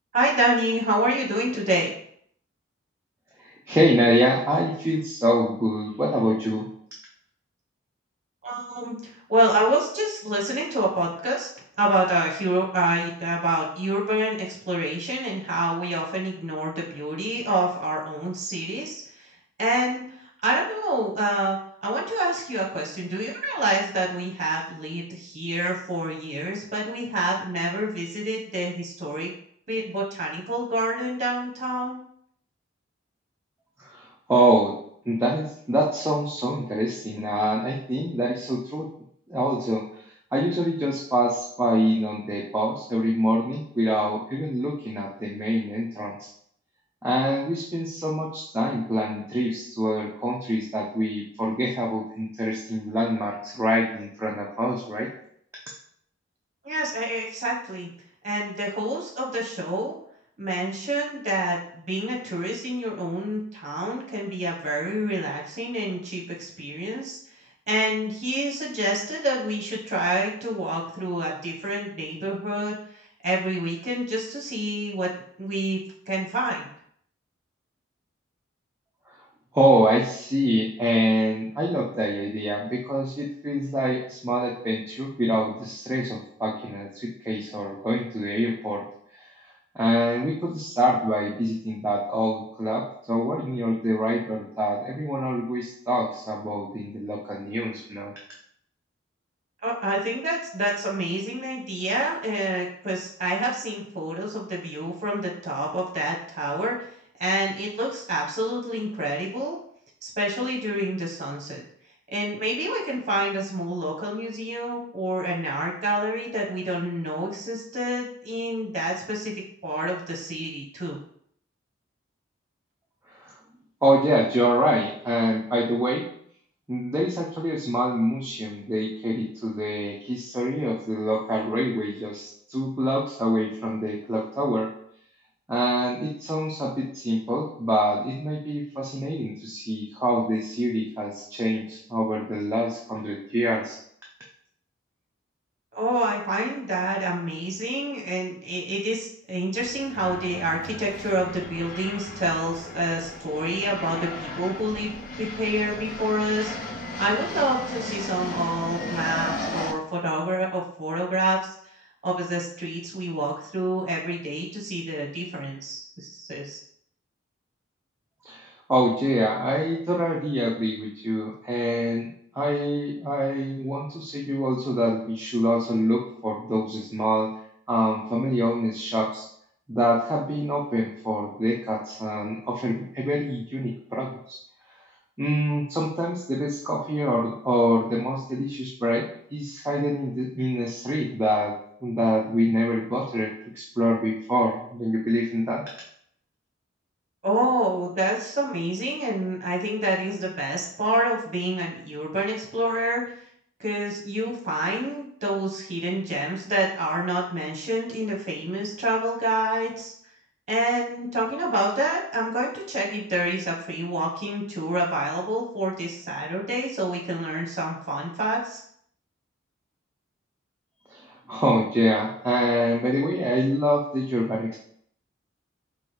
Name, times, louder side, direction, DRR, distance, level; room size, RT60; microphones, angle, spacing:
voice 1, 0.1-1.9 8.4-11.5 11.8-19.3 19.6-20.0 20.4-29.3 29.7-32.0 56.6-57.9 58.2-59.9 60.4-67.2 67.7-75.1 75.4-75.8 76.1-76.7 99.6-106.8 107.2-109.6 110.0-111.6 112.1-119.3 119.6-121.0 145.7-161.5 162.0-166.6 197.2-203.0 203.6-209.9 210.5-218.6, right 1 dB, 40° right, -2 dB, 1.0 m, -27 dB
voice 2, 3.4-6.6 33.8-34.7 35.1-38.9 39.3-39.8 40.3-46.3 47.0-55.1 79.5-88.8 89.2-89.3 89.7-92.8 93.1-98.1 123.1-123.3 123.8-126.0 126.7-134.7 135.5-143.8 168.3-177.3 177.7-179.3 179.7-184.4 185.2-189.0 189.3-191.5 191.8-195.6 220.9-224.6, equal, 15° right, -3 dB, 0.4 m, -25 dB
sound 1, 149.6-159.7, left 2 dB, 45° left, 0.4 m, -35 dB
4.8 x 2.6 x 3.1 m, 0.65 s
head